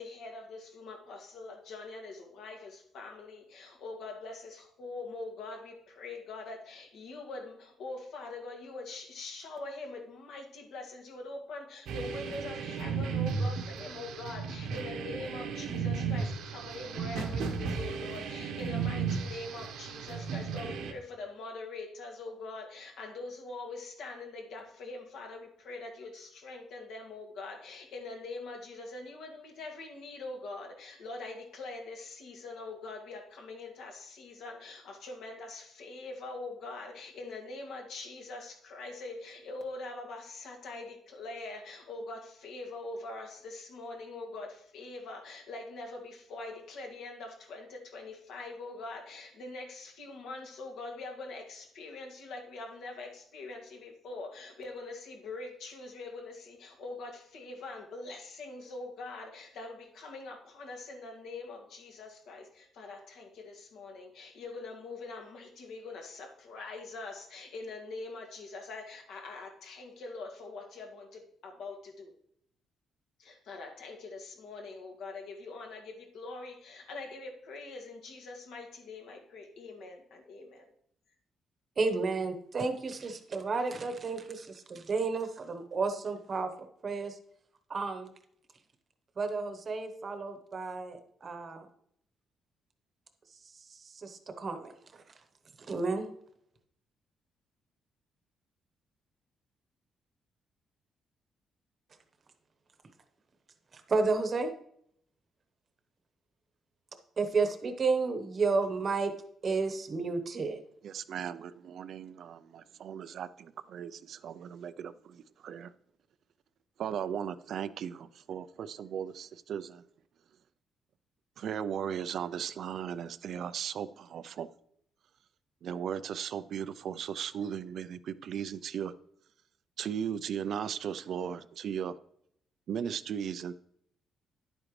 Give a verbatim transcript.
the head of this room, Apostle Johnny, and his wife, his family. Oh God, bless his home. Oh God, we pray, God, that you would, oh Father God, you would sh shower him with mighty blessings. You would open the windows of heaven, oh God, for him, oh God, in the name of Jesus Christ. Cover him wherever he is, oh Lord, in the mighty name of Jesus Christ. God, we pray for the moderators, oh God, and those who always stand in the gap for him, Father. We pray that you would strengthen them, oh God, in the name of Jesus, and you would meet every need, oh God. Lord, I declare this season, oh God, we are coming into a season of tremendous favor, oh God, in the name of Jesus Christ. I declare, oh God, favor over us this morning, oh God, favor like never before. I declare the end of twenty twenty-five, oh God, the next few months, oh God, we are going to experience you like we have never experienced you before. We are going to see breakthroughs. We are going to see, oh God, favor and blessings, oh God, that will be coming upon us in the name of Jesus Christ. Father, thank you this morning. You're going to move in a mighty way. You're going to surprise us in the name of Jesus. I, I, I thank you, Lord, for what you're about to, about to do. Father, I thank you this morning, oh God. I give you honor, I give you glory, and I give you praise. In Jesus' mighty name I pray. Amen and amen. Amen. Thank you, Sister Radica. Thank you, Sister Dana, for them awesome, powerful prayers. Um, Brother Jose, followed by uh, Sister Carmen. Amen. Brother Jose, if you're speaking, your mic is muted. Yes, ma'am. Good morning. Um, my phone is acting crazy, so I'm going to make it a brief prayer. Father, I want to thank you for, first of all, the sisters and prayer warriors on this line, as they are so powerful. Their words are so beautiful, so soothing. May they be pleasing to your, to you, to your nostrils, Lord, to your ministries and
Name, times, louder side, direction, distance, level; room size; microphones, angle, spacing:
voice 1, 0.0-72.1 73.2-80.7, left 3 dB, 70° left, 2.1 m, -43 dB
sound 1, 11.9-20.9, right 5 dB, 85° right, 1.2 m, -35 dB
voice 2, 81.8-86.5 86.8-87.2 87.7-88.1 89.2-91.7 93.7-94.7 95.7-96.1 103.9-104.5 107.2-109.1 109.4-110.6, right 4 dB, 30° right, 1.0 m, -31 dB
voice 3, 110.8-115.7 116.8-119.8 121.4-124.5 125.6-128.9 129.8-131.9 132.7-133.5, right 8 dB, 55° right, 0.4 m, -37 dB
11.0 x 8.7 x 3.2 m
cardioid pair, 175°, 0 cm